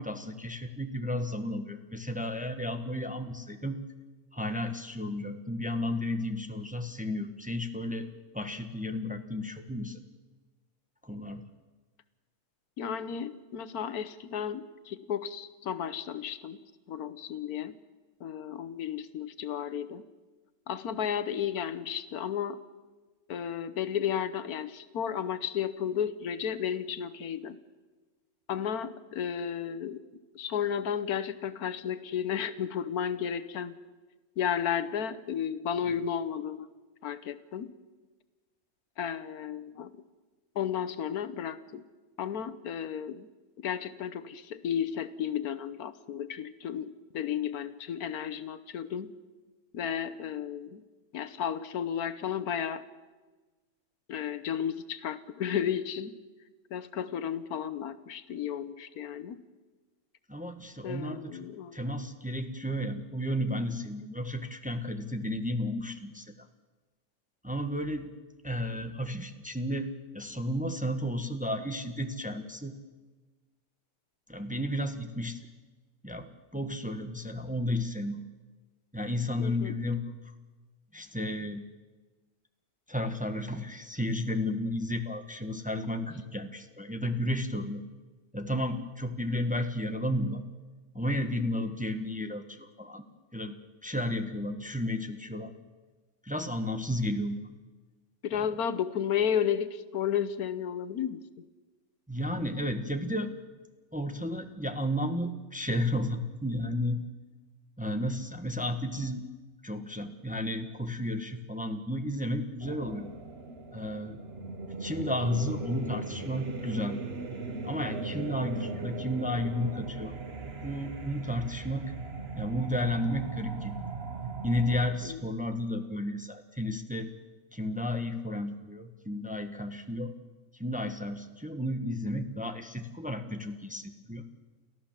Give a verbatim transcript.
aslında keşfetmek de biraz zaman alıyor. Mesela eğer Yaldo'yu almasaydım hala istiyor olacaktım. Bir yandan denediğim için olacağız, seviniyorum. Sen hiç böyle başlayıp yarım bıraktığın bir şey olur mu sen bu konularda? Yani mesela eskiden kickbox'a başlamıştım spor olsun diye. Ee, on birinci sınıf civarıydı. Aslında bayağı da iyi gelmişti ama e, belli bir yerden yani spor amaçlı yapıldığı sürece benim için okeydi. Ama e, sonradan gerçekten karşıdakine vurman gereken yerlerde e, bana uygun olmadığını fark ettim. E, ondan sonra bıraktım. Ama e, gerçekten çok hisse- iyi hissettiğim bir dönemdi aslında. Çünkü tüm dediğin gibi hani tüm enerjimi atıyordum ve e, yani sağlıksal olarak falan bayağı e, canımızı çıkarttıkları için biraz kas oranı falan da artmıştı, iyi olmuştu yani. Ama işte E, onlar da çok temas gerektiriyor ya. O yönü ben de seviyorum. Yoksa küçükken kalite denediğim olmuştu mesela. Ama böyle e, hafif içinde ya savunma sanatı olsa dahi şiddet içermesi ya beni biraz itmişti. Ya boks öyle mesela. Onu da hiç sevmem. Ya hı insanların hı. birbirine vurup işte taraftarların, seyircilerin de bunu izleyip alkışlaması her zaman kırık gelmiştir bana. Ya da güreş de öyle. Ya tamam çok birbirlerini belki yaralamıyorlar. Ama yine birini alıp diğerini yere atıyor falan. Ya da bir şeyler yapıyorlar, düşürmeye çalışıyorlar. Biraz anlamsız geliyor bana. Biraz daha dokunmaya yönelik sporları sevmiyor olabilir misin? Yani evet ya bir de ortada ya anlamlı bir şeyler olan yani e, nasıl sen mesela atletizm çok güzel. Yani koşu yarışı falan bunu izlemek güzel oluyor. E, kim daha hızlı onu tartışmak güzel. Ama yani kim daha güçlü ya da kim daha yumruk atıyor bu, bunu tartışmak ya bunu değerlendirmek garip geliyor. Yine diğer sporlarda da böyle mesela teniste kim daha iyi forehand vuruyor, kim daha iyi karşılıyor, kim daha iyi servis atıyor bunu izlemek daha estetik olarak da çok iyi hissettiriyor.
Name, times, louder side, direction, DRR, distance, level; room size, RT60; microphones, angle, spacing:
voice 1, 0.0-3.8 4.3-8.1 8.3-10.0 11.0-11.4 60.3-61.4 61.7-66.3 67.4-68.1 68.4-72.8 74.3-75.4 76.0-78.2 78.9-80.2 80.9-81.6 82.9-87.8 88.3-90.4 90.9-93.0 93.3-93.5 93.8-95.5 96.2-97.5 98.3-98.5 102.1-103.3 103.9-107.0 107.8-109.2 109.6-113.1 113.7-114.2 114.8-117.0 117.6-120.1 120.6-121.9 122.4-123.8 124.4-127.1 127.5-130.1 130.6-134.2, left 1 dB, 5° right, 7 dB, 1.1 m, -33 dB
voice 2, 12.8-16.6 16.9-17.8 18.2-20.0 20.7-22.6 23.3-27.6 28.5-30.0 30.3-33.8 34.4-36.7 37.0-37.7 39.0-39.9 40.5-41.8 42.2-43.3 43.6-49.1 49.7-50.8 51.1-52.8 54.1-56.2 56.7-59.4 60.8-61.8 79.4-79.7 98.2-101.4 125.0-125.2, left 8 dB, 85° left, 14 dB, 1.4 m, -33 dB
sound 1, 112.6-124.9, right 3 dB, 45° right, 1.5 m, -38 dB
29.5 x 14.0 x 7.4 m, 1.3 s
omnidirectional pair, 1.6 m